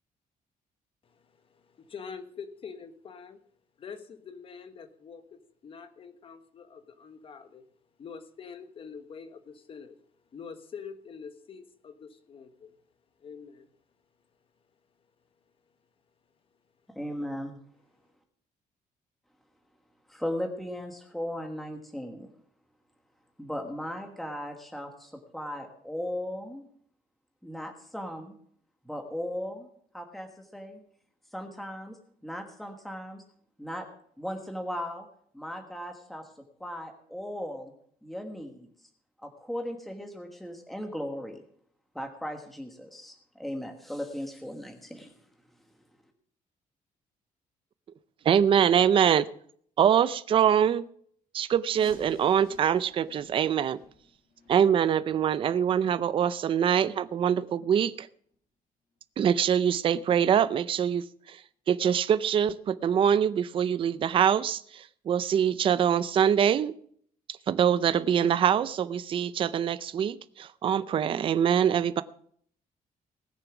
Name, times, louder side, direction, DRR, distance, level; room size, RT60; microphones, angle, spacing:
voice 1, 1.5-3.4 3.8-7.7 8.0-10.0 10.3-12.7 13.2-13.7, left 6 dB, 35° left, 10 dB, 1.1 m, -45 dB
voice 2, 16.9-17.6 20.1-22.3 23.4-26.6 27.4-28.3 28.8-29.7 29.9-30.8 31.3-33.2 33.6-33.9 34.2-35.0 35.3-36.3 36.6-37.7 38.0-38.7 39.2-41.4 41.9-45.1, equal, ahead, 4 dB, 1.3 m, -37 dB
voice 3, 48.3-49.3 49.8-50.8 51.3-53.8 54.5-58.1 59.2-61.4 61.7-66.7 67.5-72.0, right 8 dB, 35° right, 15 dB, 0.4 m, -24 dB
sound 1, 51.7-57.2 57.6-57.7 58.2-58.3 59.0-59.1 59.6-59.7, left 2 dB, 85° left, 7.7 m, -57 dB
19.0 x 6.9 x 6.0 m, 0.63 s
cardioid pair, 175°, 15 cm